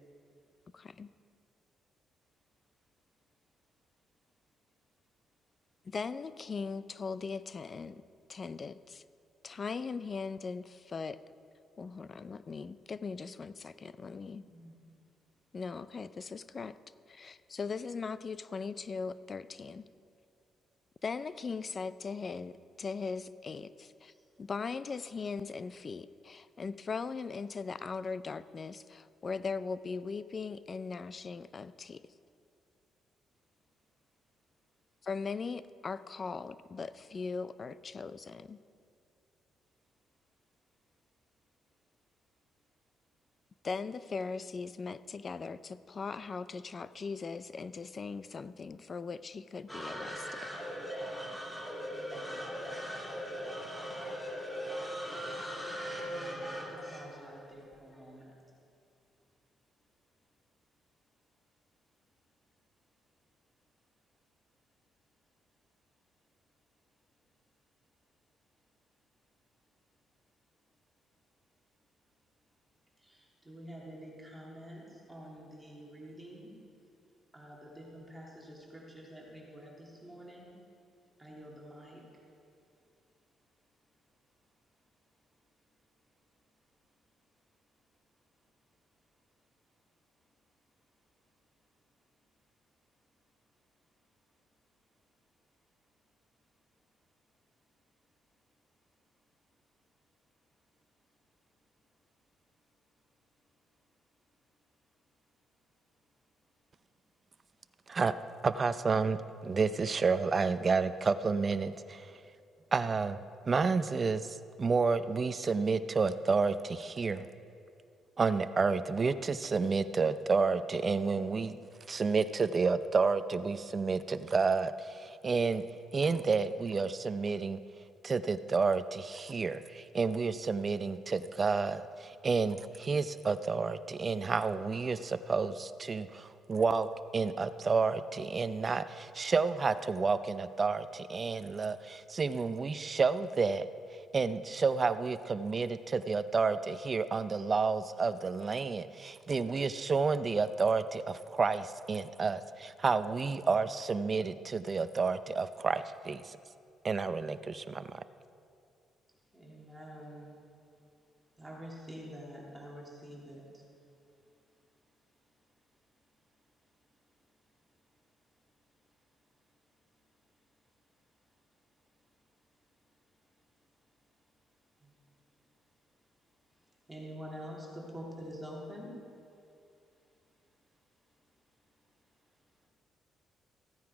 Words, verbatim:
Okay. Then the king told the attendants, tie him hand and foot. Well, hold on, let me, give me just one second. Let me, no, okay, this is correct. So this is Matthew twenty-two thirteen. Then the king said to his, to his aides, bind his hands and feet and throw him into the outer darkness where there will be weeping and gnashing of teeth. For many are called, but few are chosen. Then the Pharisees met together to plot how to trap Jesus into saying something for which he could be arrested. Do we have any comments on the reading, uh, the different passages of scriptures that we've read this morning? I yield the mic. Hi, Apostle, this is Cheryl. I got a couple of minutes. Uh, mine's is more, we submit to authority here on the earth. We're to submit to authority, and when we submit to the authority, we submit to God. And in that, we are submitting to the authority here, and we're submitting to God and his authority and how we are supposed to walk in authority and not show how to walk in authority and love. See, when we show that and show how we're committed to the authority here on the laws of the land, then we're showing the authority of Christ in us, how we are submitted to the authority of Christ Jesus. And I relinquish my mind. Amen. I receive that. I receive it. Anyone else? The pulpit is open.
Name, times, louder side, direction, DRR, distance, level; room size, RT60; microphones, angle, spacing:
voice 1, 0.7-1.1 5.9-8.0 8.3-9.0 9.4-11.2 11.8-14.4 15.5-16.8 17.1-19.8 21.0-22.5 22.8-24.1 24.4-32.0 35.0-38.6 43.6-50.3, left 5 dB, 40° left, 15 dB, 0.4 m, -39 dB
voice 2, 14.4-14.8 51.9-52.8 56.1-58.3 73.0-76.5 77.3-80.5 81.2-82.0 112.6-112.7 159.3-160.3 161.4-163.4 174.8-174.9 176.9-178.9, equal, 10° right, -4 dB, 3.0 m, -48 dB
sound 1, 49.7-58.1, equal, 15° left, 2.3 m, -40 dB
voice 3, 108.4-112.1 112.7-113.2 113.5-114.3 114.6-117.3 118.2-121.6 121.9-125.6 125.9-127.6 128.0-136.9 137.1-143.7 144.1-156.4 156.8-158.0, right 4 dB, 35° right, 13 dB, 0.5 m, -30 dB
15.5 x 9.4 x 4.9 m, 2.5 s
cardioid pair, 90°, 0 cm